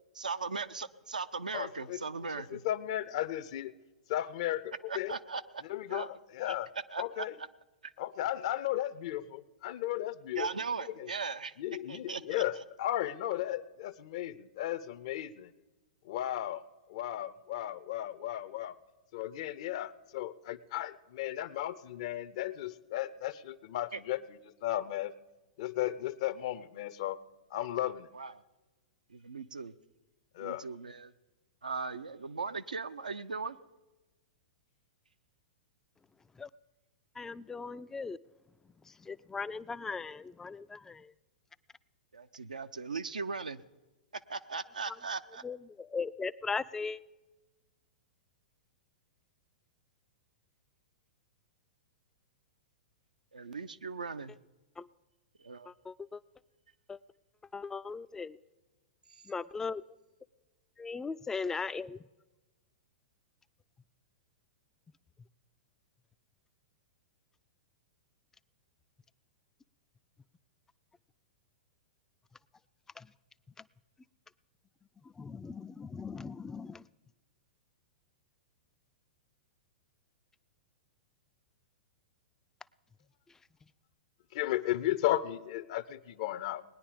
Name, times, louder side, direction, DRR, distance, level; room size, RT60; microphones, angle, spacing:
voice 1, 0.2-2.6 4.9-5.6 5.9-6.1 6.5-6.6 6.9-7.3 7.8-7.9 10.3-11.5 11.9-12.2 23.9-24.0 28.1-28.4 29.1-29.7 30.4-31.1 31.6-33.6 42.1-43.6 44.3-45.4 53.3-54.3 55.4-55.7 59.1-59.2, right 4 dB, 80° right, 10 dB, 0.6 m, -38 dB
voice 2, 1.5-2.0 2.5-3.7 4.1-5.2 5.7-6.7 7.0-7.3 8.0-10.5 11.0-11.1 11.6-15.5 16.0-16.6 16.9-18.8 19.1-25.1 25.6-27.2 27.5-28.1 30.3-30.7 84.3-86.6, left 13 dB, 50° left, 15 dB, 0.7 m, -35 dB
voice 3, 37.1-38.2 38.8-41.1 45.4-47.0 54.8-54.9 55.7-56.2 56.9-57.0 57.5-58.4 59.2-59.8 60.8-62.0 73.0-73.1 73.6-73.7 75.0-76.9 83.3-83.4, left 4 dB, 10° left, 17 dB, 0.4 m, -38 dB
19.5 x 10.0 x 5.1 m, 1.1 s
figure-of-eight pair, 105°, 4 cm